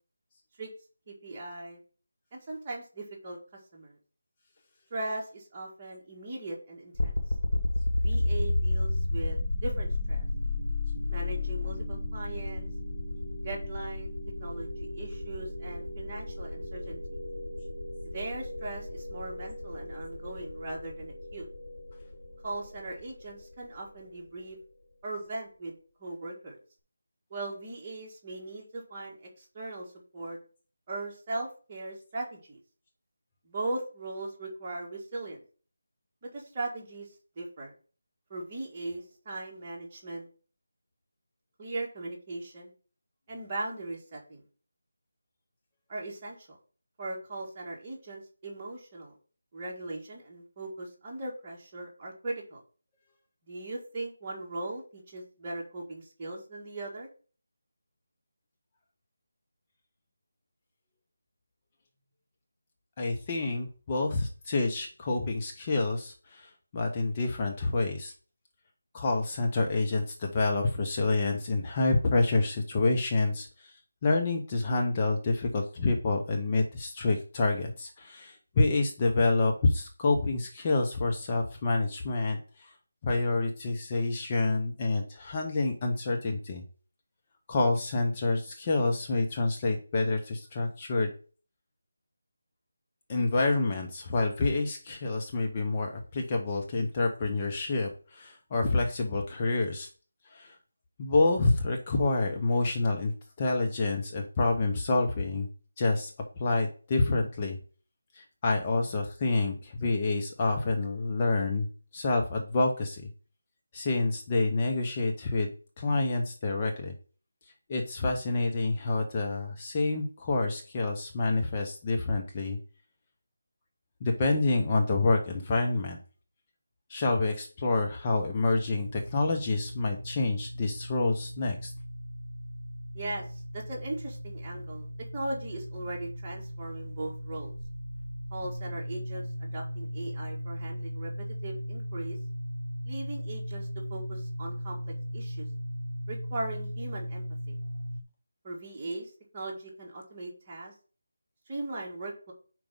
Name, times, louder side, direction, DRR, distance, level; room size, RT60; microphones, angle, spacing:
voice 1, 1.1-1.8 2.3-3.4 3.7-4.0 4.9-7.1 8.0-10.3 11.1-12.7 13.4-17.2 18.1-21.5 22.4-24.6 25.0-25.8 26.0-26.6 27.3-29.9 30.1-30.4 30.9-32.6 33.5-35.4 36.2-37.1 37.4-37.7 38.3-40.3 41.6-42.7 43.3-44.4 45.9-46.6 47.0-49.1 49.5-52.6 53.5-57.1 132.9-134.9 135.1-137.5 138.3-142.2 142.9-145.5 146.1-147.6 148.4-150.7 151.5-152.3, right 2 dB, 25° right, -2 dB, 1.7 m, -39 dB
sound 1, 6.9-23.9, left 2 dB, 70° left, 1.3 m, -32 dB
voice 2, 63.0-68.1 68.9-73.7 74.0-82.7 83.0-86.6 87.5-91.1 93.1-99.9 100.3-100.6 101.0-103.1 103.4-105.5 105.8-107.6 108.1-111.7 111.9-113.1 113.7-115.5 115.8-116.9 117.7-122.6 124.0-126.0 126.9-131.7, left 3 dB, 25° left, 2 dB, 0.7 m, -28 dB
sound 2, 128.4-148.0, equal, 75° right, 0.6 m, -38 dB
5.1 x 4.6 x 5.3 m, 0.39 s
figure-of-eight pair, 170°, 0 cm